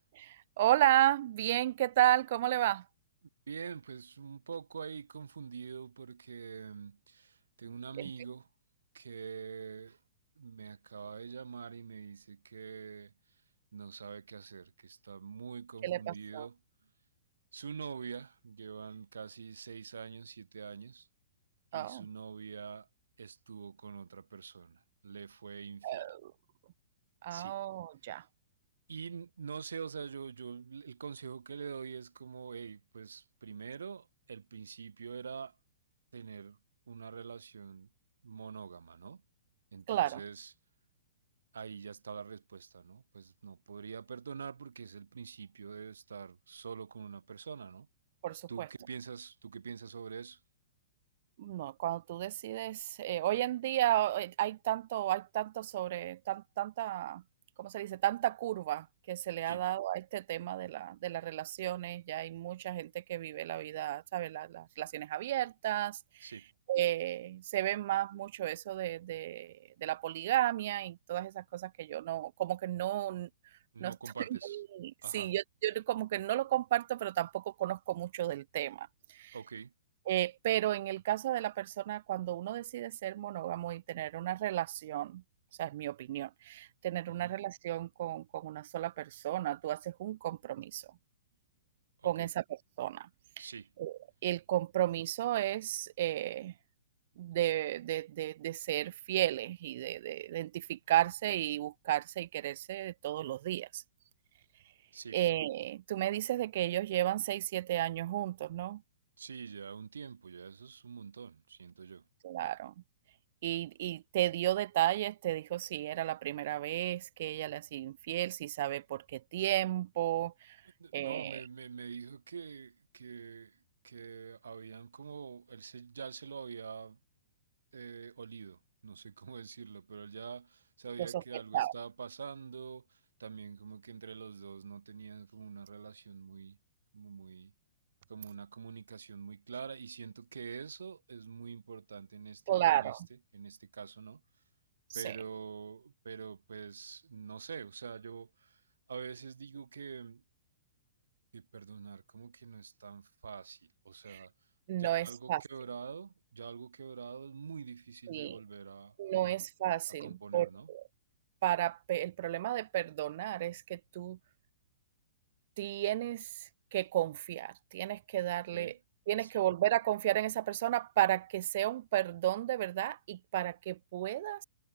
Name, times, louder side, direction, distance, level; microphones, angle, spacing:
voice 1, 0.1-2.8 8.0-8.1 15.8-16.5 21.7-22.1 25.8-26.3 27.2-28.2 39.9-40.2 48.2-48.7 51.4-57.2 57.6-66.3 66.7-69.5 69.8-73.3 73.8-73.9 74.3-79.3 80.1-85.2 85.6-90.8 92.0-92.4 92.8-93.1 93.8-96.5 97.2-103.8 105.1-108.8 112.2-112.7 113.4-120.6 120.9-121.4 131.0-131.2 131.5-131.7 142.5-143.1 144.9-145.1 154.1-154.2 154.7-155.4 158.1-158.4 159.0-160.8 161.4-164.2 165.6-168.7 169.1-174.4, right 13 dB, 55° right, 2.7 m, -33 dB
voice 2, 3.5-8.5 8.9-10.0 10.4-13.1 13.7-16.6 17.5-21.1 21.7-22.9 23.2-26.1 27.3-27.6 28.9-35.6 36.1-36.6 36.9-37.9 38.2-39.2 39.7-40.5 41.5-47.9 48.5-50.4 59.5-59.6 66.2-66.5 73.7-74.6 75.0-75.3 79.3-79.7 87.1-87.3 92.0-92.3 93.4-93.7 104.9-105.2 109.2-112.1 120.8-127.0 127.7-136.6 136.9-137.5 138.1-143.0 143.3-144.2 144.9-148.6 148.9-150.2 151.3-154.3 154.8-159.4 160.0-160.7 168.5-168.8 169.2-169.4, right 6 dB, 75° right, 6.2 m, -45 dB
hypercardioid pair, 120°, 0 cm